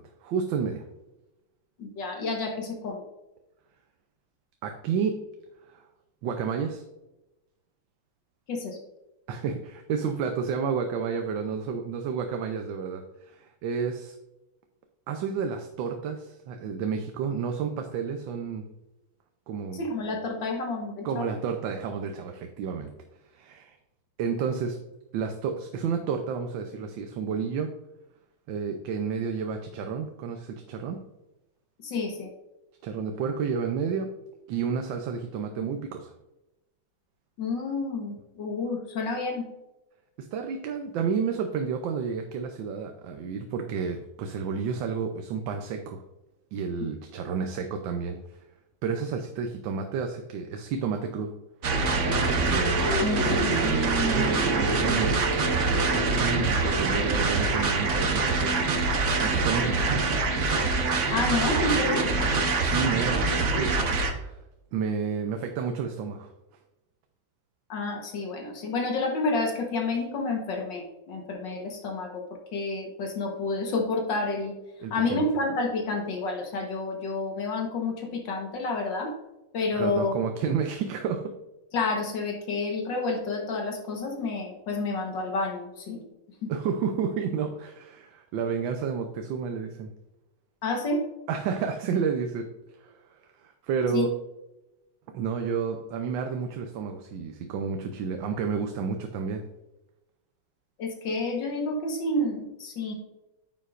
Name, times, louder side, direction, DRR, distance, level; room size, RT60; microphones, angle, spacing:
voice 1, 0.2-0.8 4.6-5.2 5.7-5.8 6.2-6.8 9.3-14.1 15.1-18.6 19.5-19.8 21.0-22.9 23.3-23.8 24.2-24.8 25.1-27.7 28.5-31.0 32.8-34.1 34.5-36.1 40.3-46.0 46.5-48.2 48.8-51.3 52.1-52.8 54.1-55.3 55.9-58.7 59.2-60.1 62.6-63.7 64.0-64.4 64.7-66.3 74.8-75.2 79.7-81.3 86.5-89.9 91.3-92.5 92.8-92.9 93.4-94.1 95.1-99.4, right 6 dB, 80° right, 5 dB, 1.4 m, -30 dB
voice 2, 1.8-3.0 8.5-8.8 19.7-21.3 31.8-32.3 37.4-39.5 61.1-62.1 67.7-72.2 72.5-74.6 74.9-79.1 79.5-80.2 81.7-86.0 86.4-86.5 90.6-91.1 93.9-94.1 100.8-102.9, left 3 dB, 70° left, 2 dB, 1.9 m, -29 dB
sound 1, 51.6-64.1, right 3 dB, 50° right, 1.1 m, -24 dB
9.8 x 7.3 x 2.5 m, 0.97 s
omnidirectional pair, 2.1 m